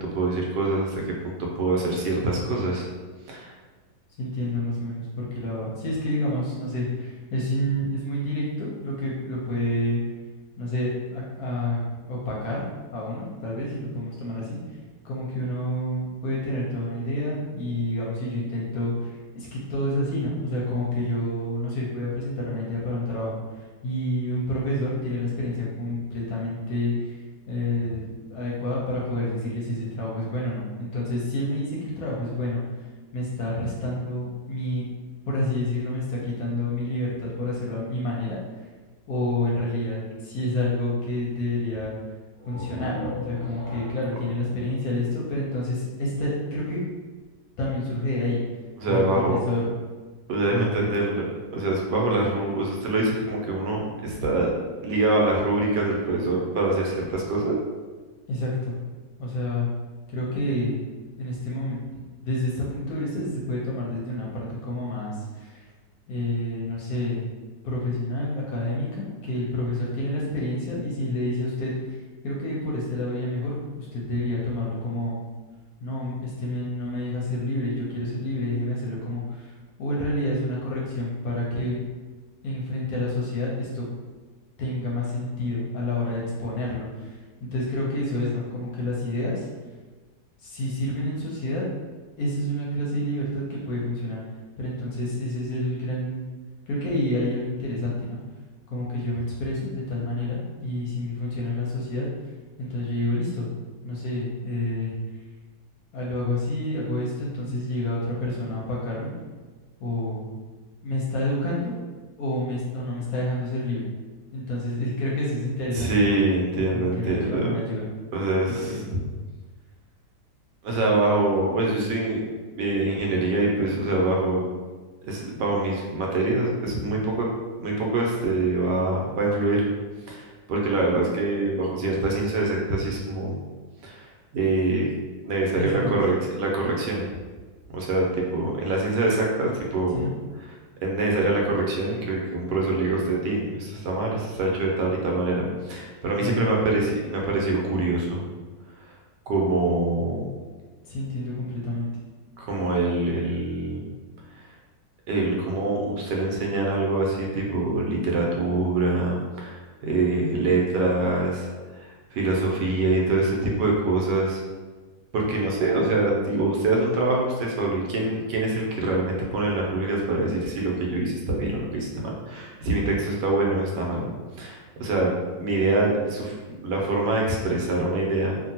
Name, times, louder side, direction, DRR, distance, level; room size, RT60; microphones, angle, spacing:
voice 1, 0.0-2.9 3.3-3.5 48.8-49.4 50.3-51.2 51.5-54.5 54.8-57.6 115.7-117.5 118.1-119.0 120.6-122.3 122.5-124.4 125.0-127.3 127.6-129.6 130.1-133.4 133.8-134.1 134.3-135.0 135.2-137.0 137.7-140.1 140.8-148.3 148.8-148.9 149.3-150.3 152.4-153.8 154.3-154.5 155.1-161.5 161.8-164.4 165.1-174.1 174.4-178.4, right 2 dB, 80° right, -1 dB, 1.2 m, -25 dB
voice 2, 4.2-10.0 10.6-12.7 12.9-14.6 15.0-27.2 27.5-32.6 33.1-34.8 35.3-38.4 39.1-41.9 42.5-46.8 47.6-48.4 48.9-49.7 50.5-50.9 58.3-58.8 59.2-59.7 60.1-60.8 61.2-61.8 62.2-65.6 66.1-67.3 67.6-75.2 75.8-79.5 79.8-81.8 82.4-83.9 84.6-87.2 87.5-89.5 90.4-91.6 92.2-94.2 94.6-96.2 96.7-98.2 98.7-102.1 102.6-103.5 103.8-104.9 105.9-109.1 109.8-110.3 110.8-111.8 112.2-113.9 114.3-116.1 116.7-117.9 118.6-118.8 135.5-136.0 139.9-140.1 146.2-146.4 150.9-151.9, left 1 dB, 70° left, -4 dB, 1.0 m, -28 dB
sound 1, 42.3-46.0, left 1 dB, 50° left, 0.4 m, -40 dB
2.7 x 2.6 x 2.7 m, 1.3 s
omnidirectional pair, 1.9 m